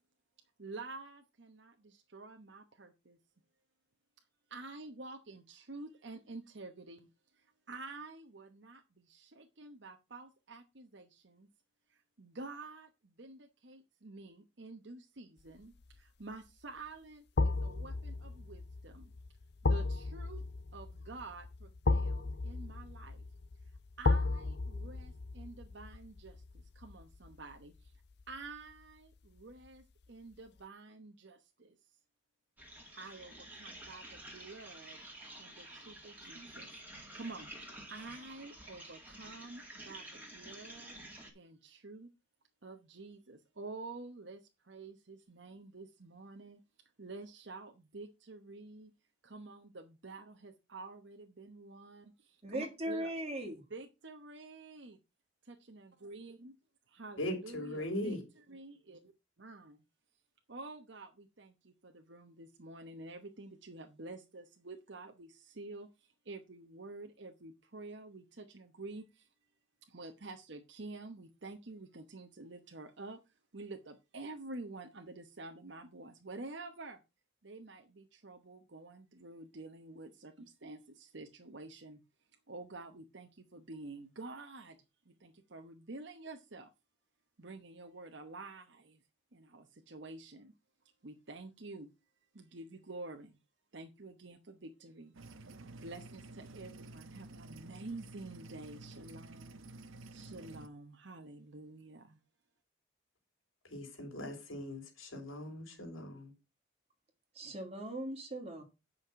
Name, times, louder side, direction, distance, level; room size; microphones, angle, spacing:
voice 1, 0.6-3.2 4.5-7.1 7.3-11.5 11.9-19.1 19.6-20.4 20.7-23.2 24.0-27.9 28.3-32.0 33.0-35.0 35.4-41.0 41.3-42.1 42.6-48.9 49.2-53.2 53.7-55.0 55.4-56.5 56.9-58.2 58.5-59.1 59.4-59.8 60.5-69.3 69.9-77.0 77.4-82.0 82.5-84.8 85.0-86.7 87.4-89.0 89.3-90.5 91.0-91.9 92.3-93.4 93.7-95.6 95.8-99.7 100.1-102.2, right 3 dB, 60° right, 1.0 m, -49 dB
sound 1, 15.6-16.0 17.4-28.4 28.7-28.8, left 3 dB, 55° left, 0.5 m, -35 dB
sound 2, 32.6-41.3, right 1 dB, 10° right, 2.2 m, -50 dB
voice 2, 52.4-53.6 107.3-108.6, right 1 dB, 30° right, 1.9 m, -39 dB
voice 3, 57.2-58.2 103.6-106.3, left 1 dB, 85° left, 3.7 m, -40 dB
sound 3, 95.1-100.7, right 2 dB, 85° right, 0.9 m, -51 dB
9.3 x 5.8 x 5.8 m
head